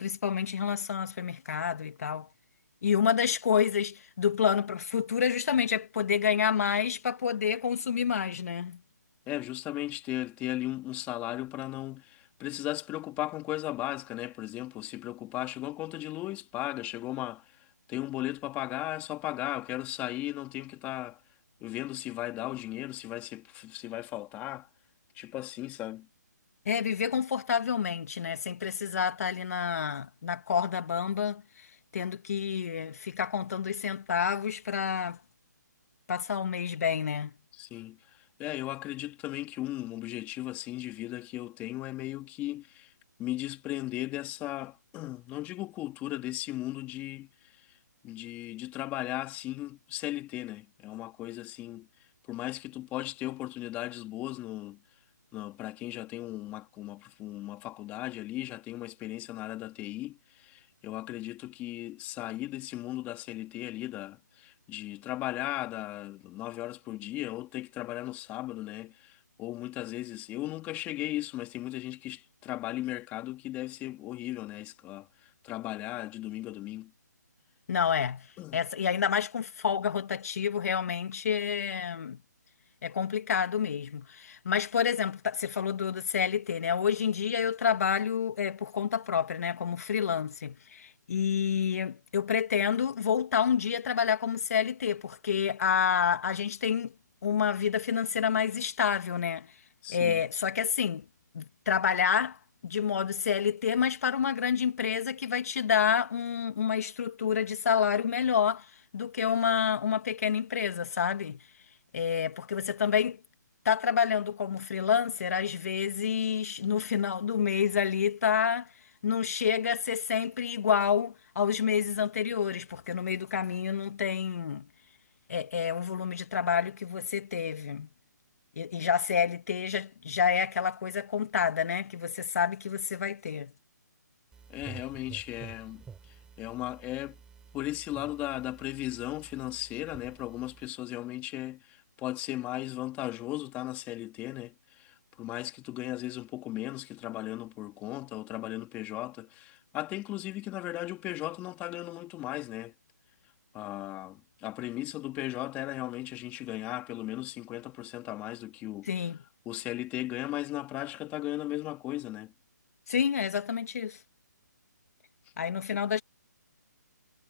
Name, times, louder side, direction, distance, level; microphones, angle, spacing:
voice 1, 0.0-2.3 2.8-8.8 26.7-31.7 31.9-35.2 36.1-37.3 77.7-78.3 78.5-82.2 82.8-96.9 97.2-99.5 99.9-101.1 101.3-102.4 102.6-111.4 111.9-113.2 113.7-118.7 119.0-124.7 125.3-127.9 128.6-133.5 158.9-159.2 162.9-164.0 165.4-166.0, left 7 dB, 50° left, 2.1 m, -28 dB
voice 2, 9.3-21.2 21.6-24.7 25.1-26.1 37.5-42.9 43.2-47.8 48.0-51.9 52.3-54.8 55.3-76.9 78.4-78.6 99.8-100.2 134.5-137.2 137.5-152.7 153.5-158.9 159.5-162.3 165.7-165.8, left 16 dB, 15° left, 2.6 m, -37 dB
sound 1, 134.3-140.7, right 6 dB, 5° right, 4.5 m, -50 dB
hypercardioid pair, 155°, 10 cm